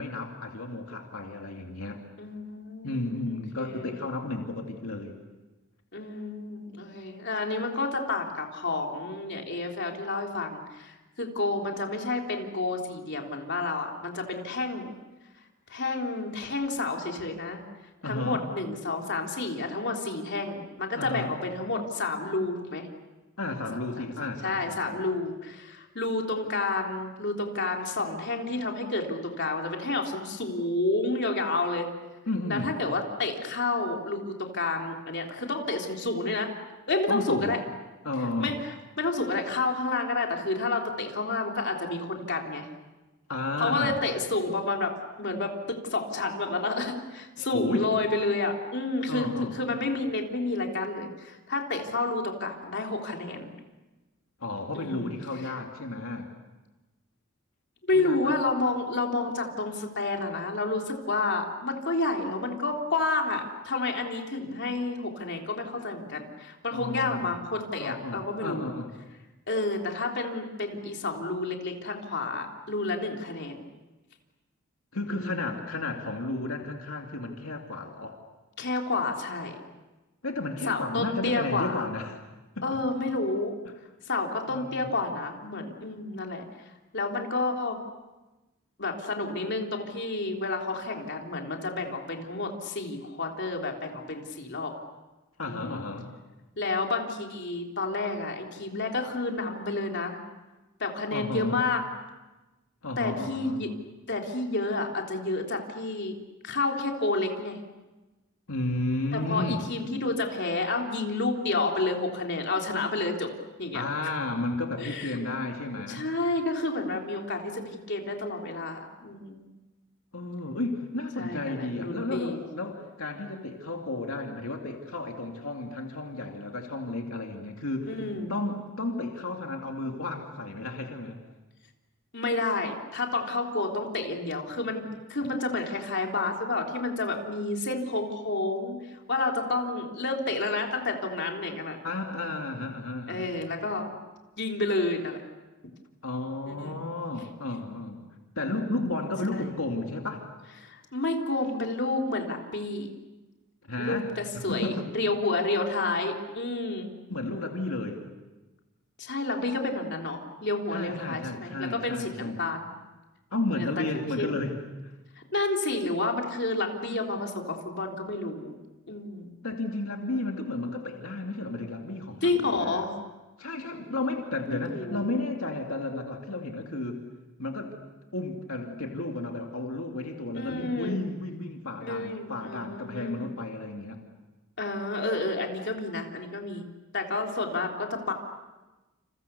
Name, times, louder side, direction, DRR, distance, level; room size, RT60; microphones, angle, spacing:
voice 1, 0.0-2.0 2.8-5.2 18.0-18.5 20.9-21.4 23.4-25.1 32.3-32.7 37.1-37.6 38.0-38.6 43.3-44.0 47.4-47.9 49.1-49.6 54.4-56.3 57.9-58.4 66.7-67.4 67.8-68.9 74.9-78.2 80.2-82.2 82.6-82.8 84.5-84.9 95.4-96.1 101.1-101.6 102.8-103.6 108.5-109.6 113.7-116.1 120.1-128.0 128.3-131.2 141.8-143.3 146.0-148.1 148.4-150.3 153.7-154.1 154.3-154.9 157.1-158.0 160.7-162.4 163.3-164.9 169.4-172.9 173.4-177.0 177.4-177.8 178.1-184.0, left 2 dB, 85° left, 2 dB, 2.5 m, -33 dB
voice 2, 2.2-3.9 5.9-14.9 15.7-17.6 18.0-22.9 24.0-24.1 24.4-31.9 32.5-36.5 36.9-37.6 38.4-38.6 39.0-42.7 43.6-53.5 54.7-55.1 57.9-68.7 69.5-73.6 75.1-75.4 78.6-79.5 80.6-81.9 82.6-83.5 84.1-86.4 86.9-87.8 88.8-94.7 95.5-95.8 96.6-100.2 100.8-101.9 103.0-103.7 104.1-106.1 106.4-107.6 109.1-113.3 113.6-113.8 114.8-115.2 115.9-119.4 121.2-122.5 127.9-128.3 132.1-138.8 139.1-141.8 143.1-143.9 144.4-145.2 146.5-146.8 149.3-149.5 150.6-152.9 153.8-156.9 159.0-162.7 163.5-163.7 163.9-164.3 165.2-168.5 168.9-169.3 172.2-173.0 174.5-175.1 180.3-181.0 181.8-183.3 184.6-186.7 186.9-188.1, left 3 dB, 55° left, 2 dB, 3.5 m, -30 dB
29.5 x 29.0 x 6.9 m, 1.1 s
head